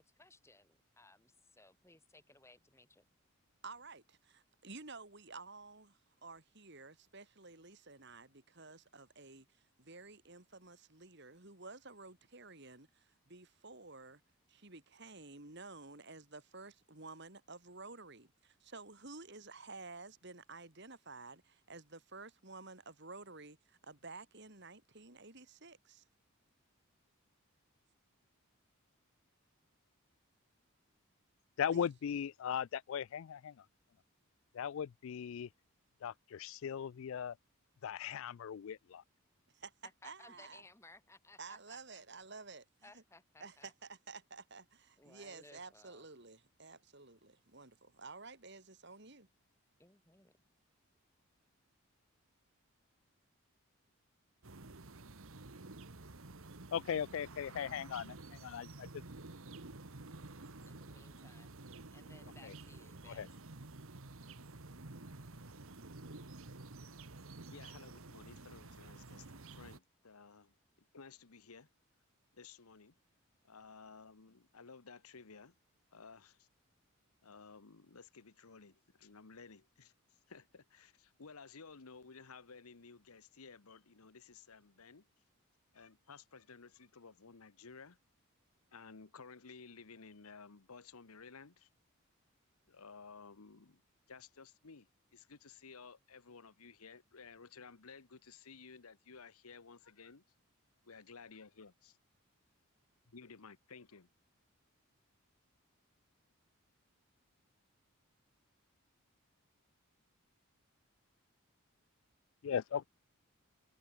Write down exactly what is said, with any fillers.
question. Um, so please take it away, Demetra. All right. You know, we all are here, especially Lisa and I, because of a very infamous leader who was a Rotarian before she became known as the first woman of Rotary. So who is has been identified as the first woman of Rotary uh, back in nineteen eighty-six? That would be, uh, that, wait, hang on, hang on, hang on. That would be Doctor Sylvia the Hammer Whitlock. The hammer. I love it. I love it. Yes, absolutely. Absolutely. Wonderful. All right, Bez, it's on you. Mm-hmm. Okay, okay, okay. Hey, hang on. Hang on. I, I just... And then okay. Back to you. Go ahead. Yeah, hello, everybody. Fellow Rotarians, guests and friends. Uh, it's nice to be here this morning. Um, I love that trivia. Uh, um, let's keep it rolling, and I'm learning. Well, as you all know, we don't have any new guests here, but you know, this is um, Ben, um, past president of the Club of One Nigeria, and currently living in um, Baltimore, Maryland. Um, just, just me. It's good to see all, every one of you here. Uh, Rotarian Blake, good to see you, that you are here once again. We are glad you are here. You the mic. Thank you. Yes. Okay.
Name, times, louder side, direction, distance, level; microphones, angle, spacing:
voice 1, 0.0-3.0 40.0-42.0 42.8-43.7 45.0-46.0 49.8-50.4 60.6-61.5 61.9-63.3, left 2 dB, 10° left, 3.1 m, -61 dB
voice 2, 3.6-9.5 9.8-14.2 14.5-26.0 31.7-31.9 39.6-39.7 40.0-40.6 41.4-43.0 43.4-49.3, right 3 dB, 50° right, 2.9 m, -52 dB
voice 3, 31.6-33.6 34.5-35.5 36.0-37.4 37.8-39.0 56.7-59.0 62.4-62.5 63.1-63.3 112.4-112.9, left 8 dB, 65° left, 0.3 m, -38 dB
sound 1, 54.4-69.8, right 2 dB, 70° right, 1.4 m, -51 dB
voice 4, 67.5-71.7 72.3-72.9 73.4-75.5 75.9-76.5 77.2-79.9 80.3-85.1 85.7-88.0 88.7-91.7 92.7-93.8 94.1-100.2 100.8-102.0 103.1-104.1, left 5 dB, 80° left, 1.1 m, -55 dB
head